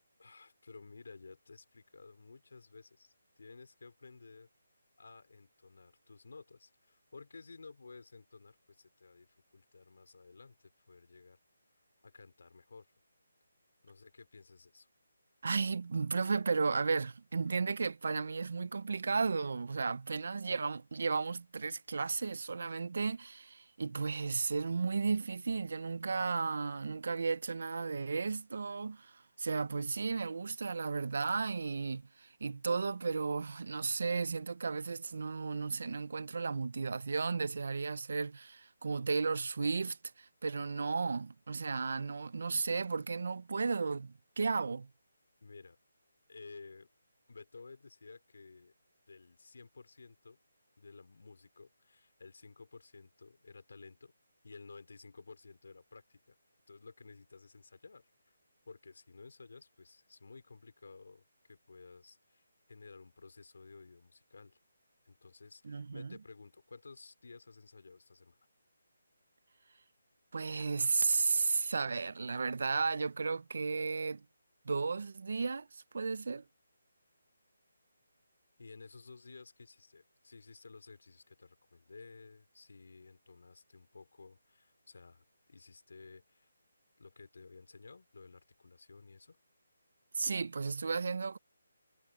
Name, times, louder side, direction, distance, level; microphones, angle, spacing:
voice 1, 0.2-4.5 5.0-11.4 12.0-12.9 13.8-14.9 45.4-45.8 46.3-46.9 47.3-48.7 49.1-50.4 50.8-54.1 54.4-56.4 56.7-58.4 58.6-62.4 62.7-64.6 65.0-68.4 78.6-86.5 87.0-89.4, left 4 dB, 70° left, 4.8 m, -54 dB
voice 2, 15.4-44.9 65.6-66.2 70.3-74.2 74.6-76.4 90.1-91.4, right 4 dB, 60° right, 0.7 m, -34 dB
hypercardioid pair, 175°, 0 cm